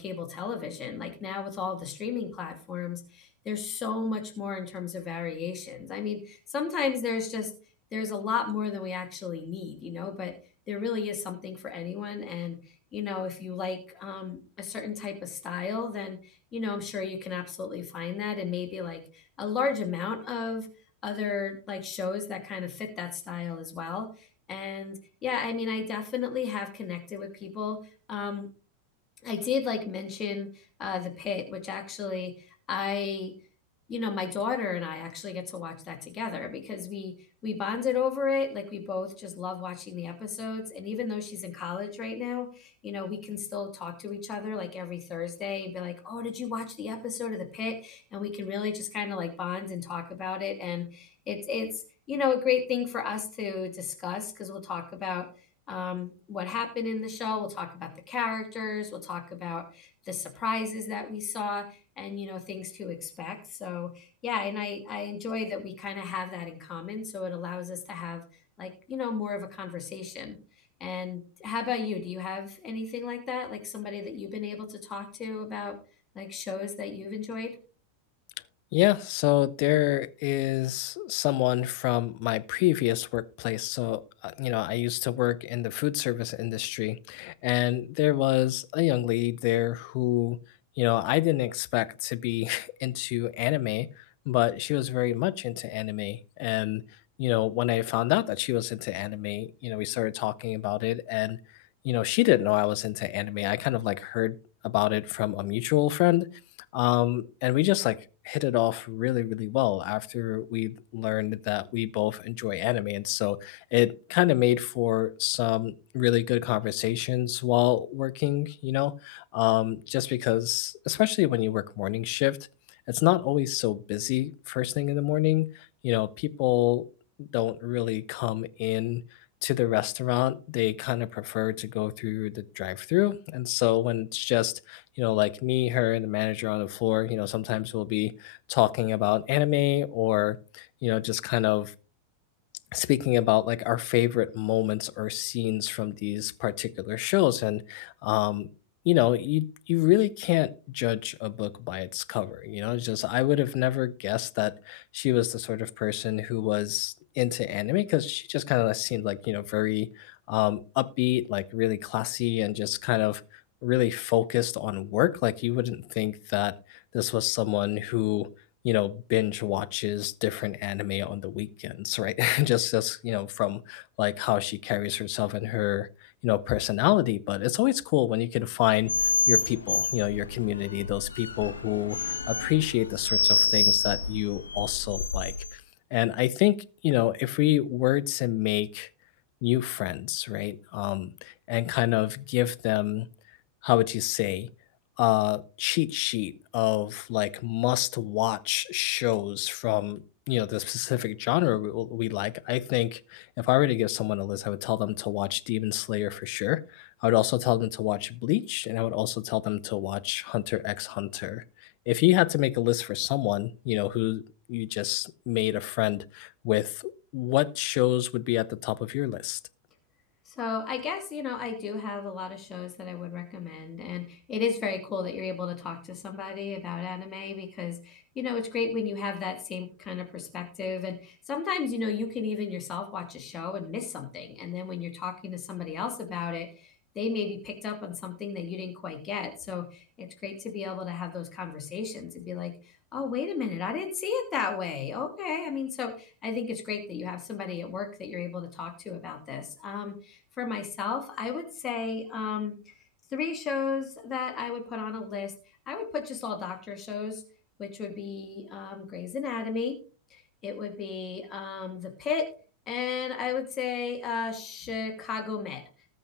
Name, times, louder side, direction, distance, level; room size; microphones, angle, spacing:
voice 1, 0.0-7.5 7.9-10.4 10.7-12.6 12.9-20.7 21.0-28.5 29.2-33.4 33.9-37.1 37.4-51.7 52.1-55.3 55.7-68.2 68.6-70.4 70.8-75.8 76.1-77.6 220.3-252.8 253.1-255.3 255.7-257.2 257.6-259.8 260.1-262.3 262.7-265.6, left 6 dB, 25° left, 2.6 m, -33 dB
voice 2, 78.7-90.4 90.8-96.8 97.2-101.4 101.8-104.4 104.6-106.3 106.7-108.0 108.2-122.4 122.9-126.9 127.2-129.0 129.4-141.7 142.7-148.5 148.8-168.3 168.6-175.9 176.2-185.6 185.9-186.6 186.8-188.9 189.4-193.1 193.6-194.5 195.0-211.4 211.9-214.2 214.5-219.4, left 18 dB, 45° left, 0.6 m, -27 dB
sound 1, 178.8-185.5, left 6 dB, 75° left, 1.3 m, -27 dB
19.5 x 6.5 x 3.2 m
figure-of-eight pair, 90°, 0 cm